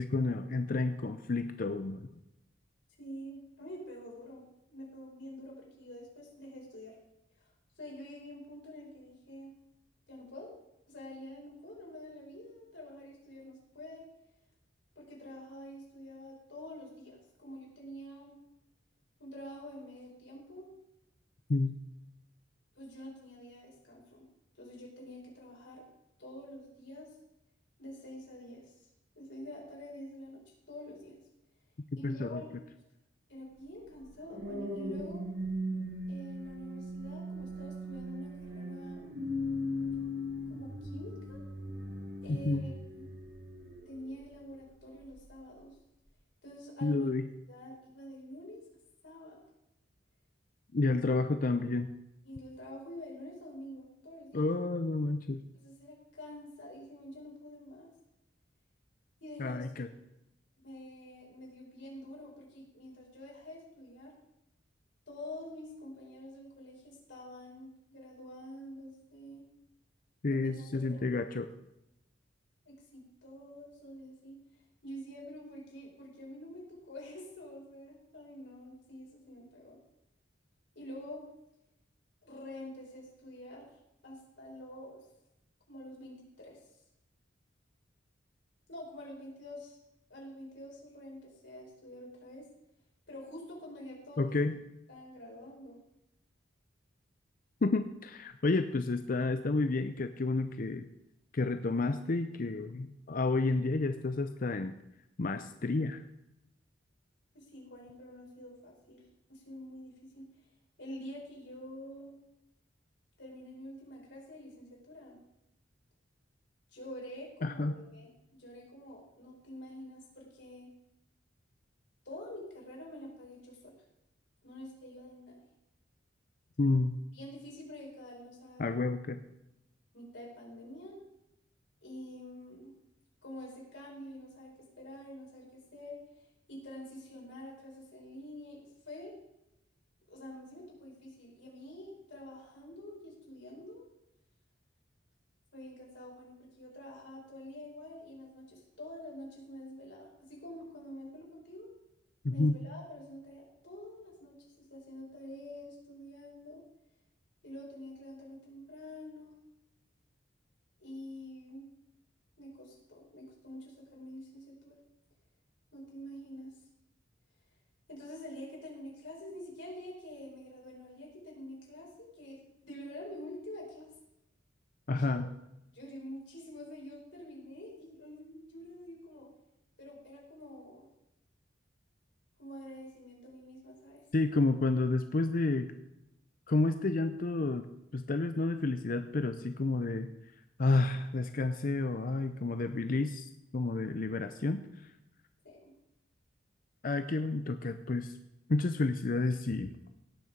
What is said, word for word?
Es cuando entra en conflicto uno. Sí, a mí me pegó duro, me pegó bien duro porque yo después dejé de estudiar. O sea, yo llegué a un punto en el que dije, ya no puedo. O sea, ya no puedo, no me da la vida, trabajar y estudiar no se puede. Porque trabajaba y estudiaba todos los días. Como yo tenía un trabajo de medio tiempo, Mm. pues yo no tenía día de descanso. Entonces yo tenía que trabajar todos los días de seis a diez, de seis de la tarde a diez de la noche, todos los días. Qué Y pesado, luego Peter. era bien cansado, bueno, y luego en la universidad, como estaba estudiando una carrera como química, Ujú. eh, tenía el laboratorio los sábados. Entonces a la Uy. universidad iba de lunes a sábado Y al trabajo también. y el trabajo iba de lunes a domingo, todos los días. Oh, no manches. Entonces era cansadísimo, yo no pude más. Y Ay, después qué. me, me dio bien duro porque mientras yo dejé de estudiar, todos mis compañeros del colegio estaban graduándose, Sí, sí se empezando a siente gacho. trabajar, exitosos y así. Yo decía, pero ¿por qué, por qué a mí no me tocó eso? O sea, ay no, sí, eso sí me pegó. Y luego reempecé a estudiar hasta los, como a los veintitrés. No, como a los veintidós. A los veintidós reempecé a estudiar otra vez, pero justo cuando ya todos Ok. mis amigos estaban graduando. Oye, pues está, está muy bien. Qué, qué bueno que, que retomaste y que a hoy en día ya estás hasta en maestría. Sí, Juan, pero no ha sido fácil, ha sido muy difícil. El día que yo terminé mi última clase de licenciatura, lloré como Ajá. bebé, lloré como no te imaginas, porque toda mi carrera me la pagué yo sola, no necesité ayuda de nadie. Mm. Bien difícil porque cada uno A estaba huevo, que. mitad de pandemia y mm, como ese cambio y no saber qué esperar y no saber qué hacer y transicionar a clases en línea, y fue, o sea, a mí sí me tocó difícil y a mí trabajando y estudiando fue bien cansado, Juan, porque yo trabajaba todo el día igual y en las noches, todas las noches me desvelaba, así como cuando me pelo contigo, me Ujú. desvelaba pero haciendo tarea todas las noches, o sea, haciendo tarea, estudiando y luego tenía que levantarme temprano y me costó, me costó mucho sacar mi licenciatura, no te imaginas. Entonces el día que terminé clases, ni siquiera el día que me gradué, no, el día que terminé clase, que de verdad era mi última clase, Ajá. lloré muchísimo, o sea, yo terminé y yo lloraba y como, pero era como, como agradecimiento a mí misma, ¿sabes? Sí, como cuando después de, como este llanto, pues tal vez no de felicidad, pero sí como de, ah, descansé o, ay, como de release, como de liberación. Sí. Ah, qué bonito, Kat. Pues muchas felicidades y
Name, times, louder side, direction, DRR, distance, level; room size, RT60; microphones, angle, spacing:
voice 1, 0.0-2.1 21.5-21.8 32.0-32.4 42.5-42.6 46.8-47.3 50.7-51.9 54.3-55.4 59.4-59.9 70.2-71.5 94.2-94.6 97.6-100.9 101.3-104.7 105.2-106.0 117.4-117.7 126.6-126.9 128.6-129.2 152.2-152.6 174.9-175.3 184.1-185.7 186.5-187.7 187.9-190.1 190.6-194.6 196.8-198.1 198.5-199.7, left 3 dB, 50° left, 9 dB, 0.6 m, -30 dB
voice 2, 3.0-6.9 7.4-7.5 7.8-9.5 10.1-10.5 10.9-14.1 14.9-18.3 19.2-20.7 22.7-24.3 24.5-25.8 26.2-27.1 27.8-28.7 29.1-30.4 30.7-31.2 32.0-32.5 33.3-35.3 36.1-39.2 40.5-41.4 42.2-43.1 43.8-45.8 46.4-47.1 47.5-48.6 49.0-49.4 52.2-54.5 55.6-57.9 59.2-59.6 60.6-64.1 65.1-69.5 70.3-70.5 70.9-71.1 72.6-74.4 74.8-79.8 80.7-81.2 82.2-83.6 84.0-85.0 85.7-86.6 88.7-89.8 90.1-92.5 93.1-94.4 94.9-95.8 107.3-110.2 110.8-112.1 113.2-115.2 116.7-120.7 122.0-123.7 124.4-125.3 127.1-128.8 129.9-131.0 131.8-132.7 133.2-139.1 140.1-143.9 145.5-151.7 152.3-156.6 157.4-159.4 160.8-161.7 162.4-164.8 165.7-166.5 167.9-173.9 174.9-175.3 175.7-179.3 179.8-180.8 182.4-184.0 195.4-195.8, left 1 dB, 70° left, -3 dB, 5.2 m, -47 dB
sound 1, 33.9-44.5 45.0-45.3, left 1 dB, 60° right, 2.4 m, -39 dB
17.5 x 6.9 x 5.1 m, 0.86 s
head